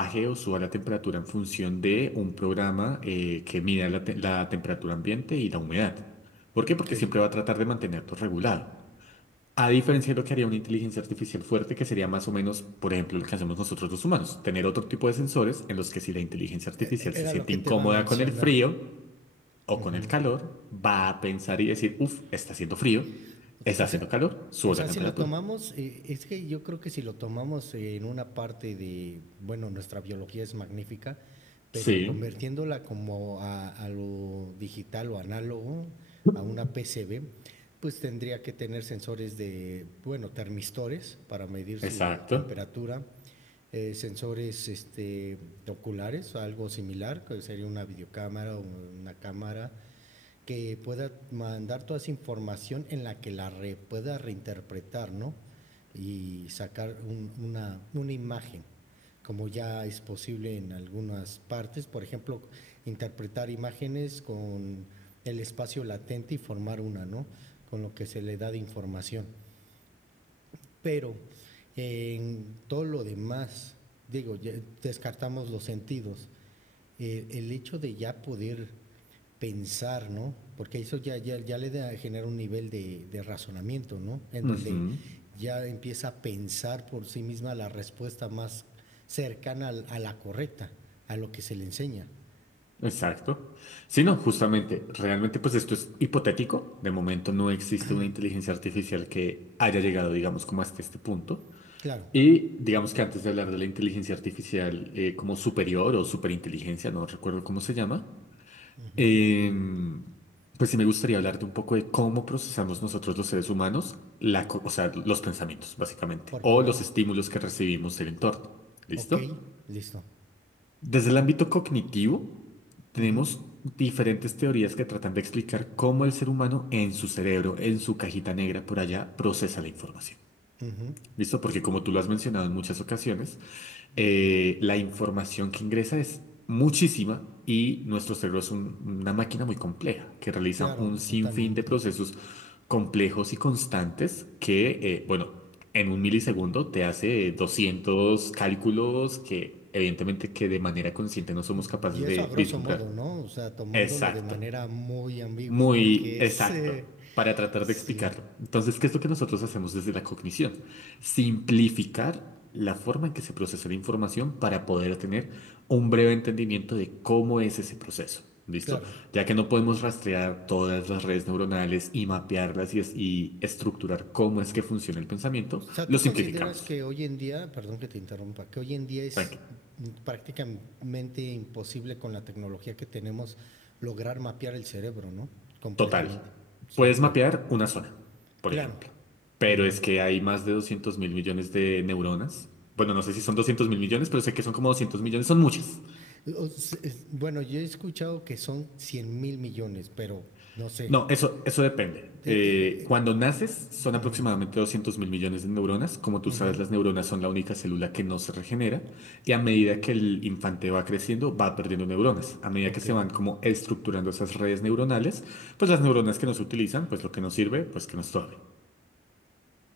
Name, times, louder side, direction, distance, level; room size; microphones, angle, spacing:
voice 1, 0.0-5.9 6.6-8.6 9.6-18.8 19.7-23.1 23.7-25.3 31.7-32.2 36.2-36.4 41.8-42.5 84.4-85.0 92.8-101.4 101.7-101.8 102.1-108.0 108.5-108.7 109.0-110.0 110.6-113.9 114.2-118.4 118.9-119.2 120.8-122.2 122.9-123.4 123.8-130.1 131.2-136.2 136.5-137.2 137.5-145.3 145.7-149.5 149.7-152.8 153.7-154.4 155.5-156.5 157.2-162.2 162.5-168.2 168.5-168.8 169.1-176.5 179.2-179.3 185.8-186.1 186.8-187.9 188.4-188.7 189.4-192.4 192.8-195.7 200.9-218.5, left 2 dB, 45° left, 1.1 m, -27 dB
voice 2, 16.8-18.5 19.7-20.1 23.8-24.0 24.7-31.2 31.7-35.9 36.4-43.1 43.7-49.7 50.1-55.3 55.9-58.6 59.2-64.8 65.2-69.3 70.8-73.7 74.1-76.2 77.0-78.7 79.4-88.6 89.1-90.7 91.1-92.1 97.8-98.1 101.8-102.1 108.8-109.0 116.3-116.8 119.0-119.4 119.7-120.0 123.0-123.2 130.6-131.0 140.6-140.9 141.2-141.6 150.8-150.9 151.5-155.7 156.0-157.2 157.7-158.1 168.7-168.9 175.7-179.3 179.8-185.3 185.6-186.2 187.0-187.1 188.5-188.8 189.5-189.7 196.0-200.2 200.6-200.9 202.2-202.9 203.8-204.2 206.3-206.6 212.6-213.0, right 2 dB, 45° right, 1.0 m, -36 dB
29.0 x 20.5 x 10.0 m
head